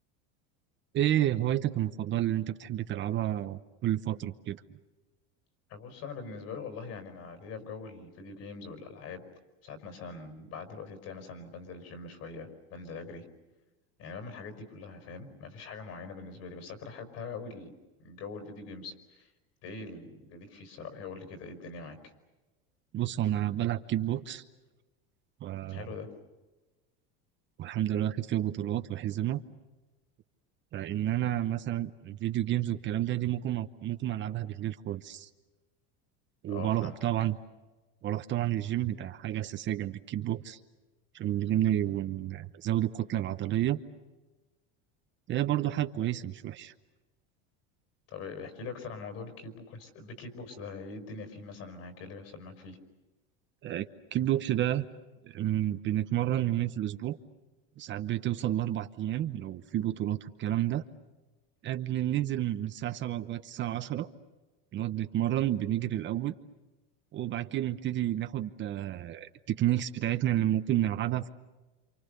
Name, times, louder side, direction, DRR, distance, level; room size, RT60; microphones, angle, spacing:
voice 1, 0.9-4.6 22.9-24.4 25.4-25.9 27.6-29.4 30.7-35.3 36.4-37.4 38.0-40.6 41.1-43.8 45.3-46.7 53.6-54.8 55.2-57.2 57.8-60.8 61.6-64.1 64.7-66.3 67.1-71.3, right 12 dB, 35° right, 9 dB, 1.0 m, -30 dB
voice 2, 5.7-9.2 9.6-13.3 14.0-17.7 18.0-19.3 19.6-22.0 25.7-26.1 36.5-37.0 48.1-52.8, left 4 dB, 50° left, 8 dB, 5.3 m, -43 dB
28.5 x 27.5 x 6.8 m, 1.1 s
supercardioid pair, 140°, 31 cm